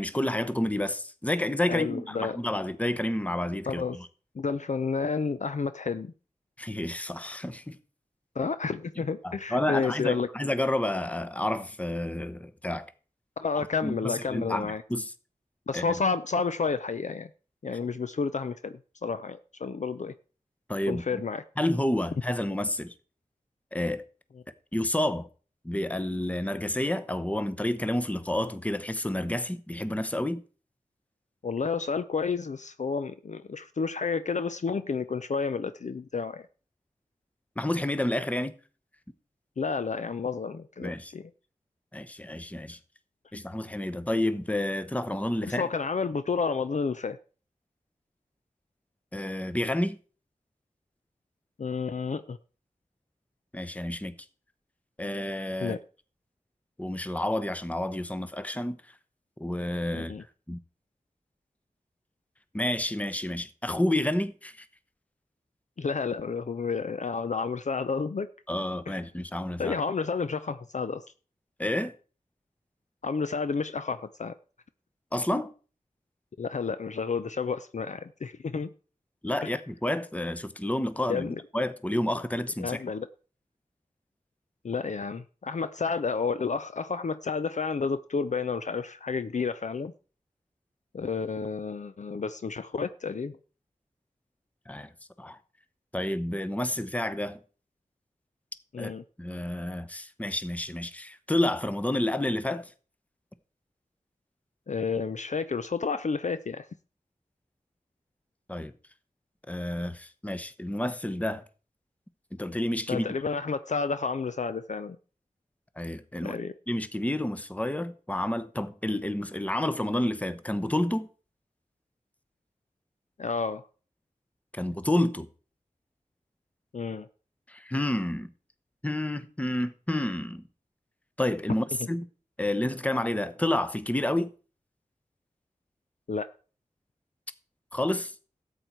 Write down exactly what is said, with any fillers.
مش كل حياته كوميدي بس، زي ك- زي كريم حلو ده. محمود عبد العزيز، زي كريم عبد العزيز كده. خلاص، ده الفنان أحمد حلمي. صح. صح؟ طب انا انا ماشي عايز أ- يلا. عايز اجرب أ- اعرف آه، بتاعك. اه أكمل بس اللي أكمل انت أنا عندك معاك. بص. بس هو آه، صعب صعب شوية الحقيقة يعني. يعني مش بسهولة أحمد حلمي بصراحة يعني، عشان برضه إيه أكون طيب، فير معاك. هل هو هذا الممثل آه، يصاب بالنرجسية، او هو من طريقة كلامه في اللقاءات وكده تحسه نرجسي بيحب نفسه قوي؟ والله هو سؤال كويس، بس هو م- ما شفتلوش حاجة كده، بس ممكن يكون شوية من الاتيتيود بتاعه يعني. محمود حميدة من الاخر يعني. لا لا يا عم، أصغر من كده ماشي بكتير. ماشي ماشي ماشي. مش محمود حميدة. طيب آه، طلع في رمضان اللي بص هو كان فات. عامل بطولة رمضان اللي فات. آه، بيغني. م- ماشي يعني مش مكي. لا. آه، ومش العوضي عشان العوضي يصنف اكشن. و م- ماشي ماشي ماشي، اخوه بيغني. لا لا، هو آه، ده عمرو سعد قصدك؟ اه ماشي، مش عمرو ثانية، هو سعد. عمرو سعد مش أخو أحمد سعد أصلا. ايه عمرو سعد مش أخو أحمد سعد. اصلا؟ لا لا مش أخوه، ده شبه أسماء عادي. لا يا اخي اخوات، آه، شفت لهم لقاء يا من ابني اخوات وليهم اخ ثالث اسمه يا عم سامي. لا. لا يا عم، أحمد سعد أو الأخ أخو أحمد سعد ده فعلا، ده دكتور باين ولا مش عارف حاجة كبيرة فعلا. أه بس مش أخوات تقريبا. مش عارف صراحه. طيب الممثل بتاعك ده آه، مم. آه، ماشي ماشي ماشي، طلع في رمضان اللي قبل اللي فات. أه مش فاكر، بس هو طلع في اللي فات يعني. طيب آه، ماشي، الممثل ده انت قلت لي مش أنا كبير. تقريبا أحمد سعد أخو عمرو سعد فعلا. ايوه الممثل تقريبا. ليه مش كبير ومش صغير وعمل، طب ال- المس- اللي عمله في رمضان اللي فات كان بطولته. اه. كان بطولته. مم. هم هم هم هم طيب الممثل آه، اللي انت بتتكلم عليه ده طلع في الكبير قوي لا. خالص.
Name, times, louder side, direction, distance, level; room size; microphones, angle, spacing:
voice 1, 0.0-3.8 6.6-7.8 9.2-12.9 13.8-15.1 15.7-15.8 20.7-21.2 21.6-22.9 23.7-24.0 24.7-25.3 25.6-30.4 37.6-38.5 40.8-41.1 41.9-42.8 43.3-45.7 49.1-50.0 53.5-54.1 55.0-55.8 56.8-58.8 59.4-60.1 60.5-60.6 62.5-64.7 68.5-69.7 71.6-71.9 75.1-75.5 79.2-82.8 94.7-94.9 95.2-95.4 95.9-97.4 98.8-98.9 99.2-102.7 108.5-108.7 109.5-111.4 112.3-113.1 115.8-116.4 116.7-121.1 124.5-125.3 127.5-128.3 128.8-130.4 131.2-132.0 132.4-134.3 137.7-138.1, left 1 dB, 10° left, 0.8 m, -30 dB
voice 2, 1.7-2.4 3.7-4.0 4.4-6.1 8.4-10.3 13.4-14.8 15.7-17.3 17.6-20.1 20.9-21.4 31.4-36.5 39.6-41.3 45.5-47.2 51.6-52.4 55.6-55.8 59.9-60.2 65.8-68.3 68.9-69.0 69.6-71.0 73.0-74.4 76.4-78.7 79.4-79.5 81.1-81.4 82.6-83.1 84.6-89.9 90.9-93.4 98.7-99.0 104.7-106.7 112.9-115.0 116.2-116.5 123.2-123.7 126.7-127.1 131.8-131.9 136.1-136.3, left 5 dB, 60° left, 0.5 m, -30 dB
13.0 x 8.2 x 4.5 m
wide cardioid pair, 75°, 14 cm